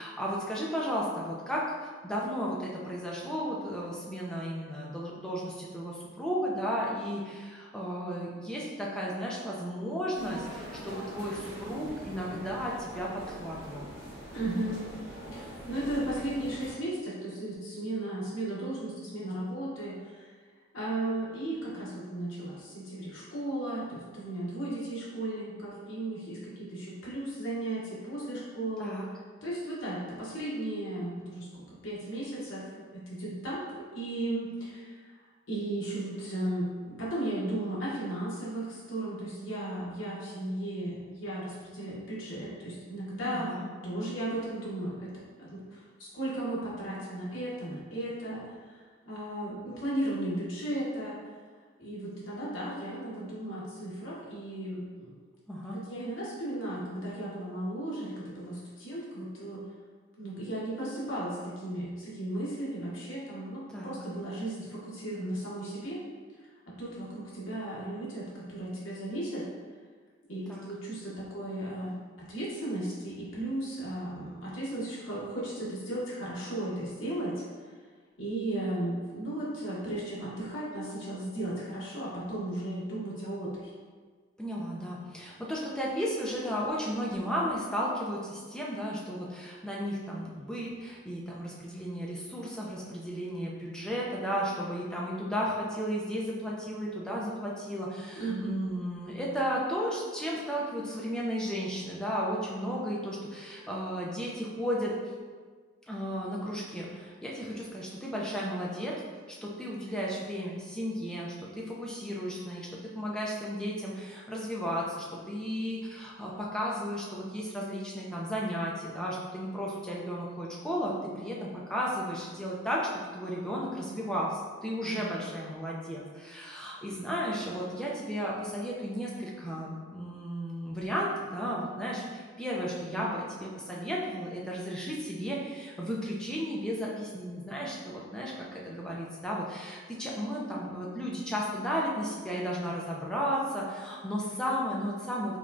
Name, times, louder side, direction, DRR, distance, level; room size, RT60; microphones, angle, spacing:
voice 1, 0.0-13.9 28.8-29.1 43.2-43.6 55.5-55.8 63.7-63.9 70.5-70.6 84.4-104.9 105.9-109.0 109.3-145.4, equal, 5° left, -4 dB, 0.5 m, -34 dB
sound 1, 10.1-16.7, right 1 dB, 60° right, 1.3 m, -43 dB
voice 2, 14.3-14.9 15.3-20.3 20.7-29.0 29.4-33.6 33.9-43.5 43.8-45.1 45.4-51.2 51.8-55.1 55.6-59.6 60.2-66.0 66.7-69.4 70.3-77.4 78.2-83.7 98.2-98.6 124.8-125.2 132.6-133.1, right 1 dB, 80° left, -7 dB, 1.2 m, -35 dB
4.8 x 2.3 x 2.6 m, 1.5 s
head